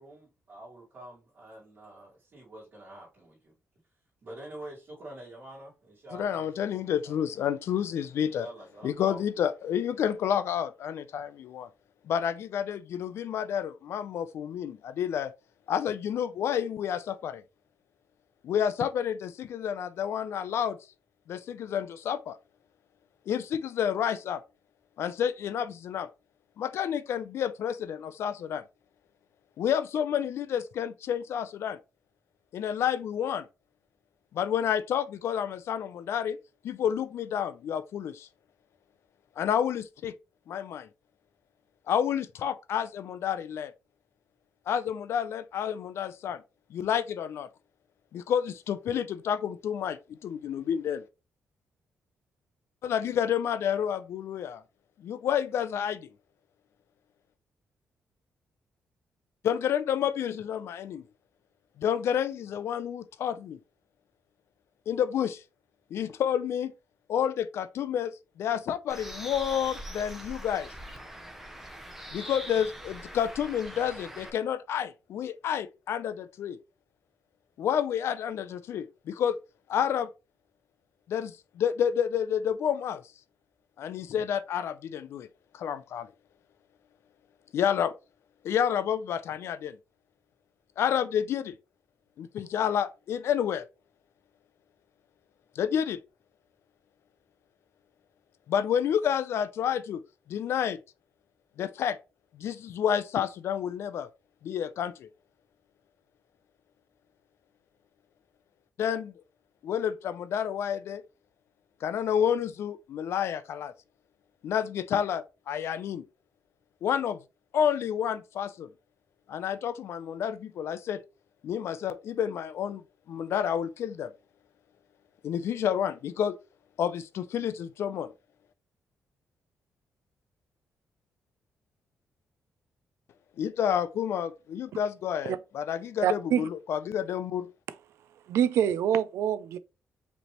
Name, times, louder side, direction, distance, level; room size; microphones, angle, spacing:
voice 1, 0.0-3.5 4.2-7.2 8.4-9.2, right 1 dB, 40° right, 2.3 m, -46 dB
voice 2, 6.1-8.5 8.8-11.7 12.0-15.3 15.7-17.4 18.4-20.8 21.3-22.4 23.3-24.4 25.0-26.1 26.6-28.6 29.6-31.8 32.5-33.4 34.3-36.4 36.6-38.3 39.4-40.1 40.5-40.9 41.9-43.7 44.7-46.4 46.7-47.5 48.1-51.0 52.8-54.6 55.0-56.1 59.4-61.0 61.8-63.6 64.9-65.4 65.9-66.7 67.1-70.7 72.1-76.6 77.6-79.4 79.7-80.1 81.1-83.0 83.8-85.3 85.5-86.1 87.5-87.9 88.4-89.8 90.8-91.6 92.2-93.7 95.5-96.0 98.5-100.0 100.3-100.8 101.6-102.0 102.3-104.1 104.4-105.1 108.8-109.1 109.6-111.0 111.8-113.7 114.4-116.0 116.8-117.2 117.5-118.7 119.3-121.0 121.4-124.1 125.2-126.4 126.8-128.1 133.4-137.5, left 9 dB, 65° left, 0.5 m, -29 dB
Bird, 68.9-74.3, right 1 dB, 5° right, 0.7 m, -42 dB
voice 3, 136.0-136.5 138.2-139.6, right 9 dB, 80° right, 0.4 m, -26 dB
5.1 x 3.3 x 3.0 m
cardioid pair, 150°, 5 cm